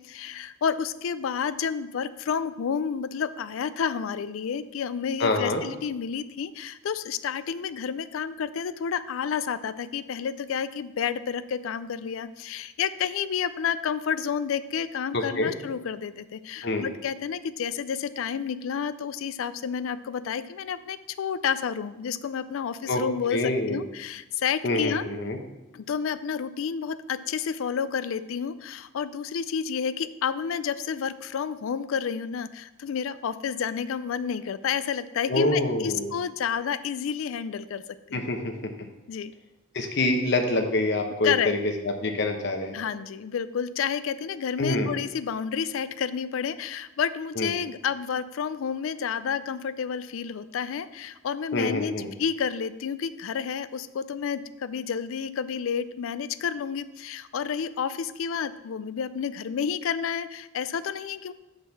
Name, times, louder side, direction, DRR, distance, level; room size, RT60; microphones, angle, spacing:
voice 1, 0.0-25.0 25.7-37.8 38.1-38.3 39.1-39.3 41.2-41.5 42.7-61.3, left 7 dB, 75° left, 14 dB, 0.4 m, -30 dB
voice 2, 5.2-5.6 15.1-15.5 16.6-16.9 22.9-23.0 23.3-23.8 24.6-25.4 35.3-36.1 38.1-38.5 39.7-42.8 44.6-44.9 47.4-47.5 51.5-52.1, left 2 dB, 55° left, 4 dB, 0.9 m, -26 dB
6.3 x 5.1 x 5.7 m, 1.0 s
head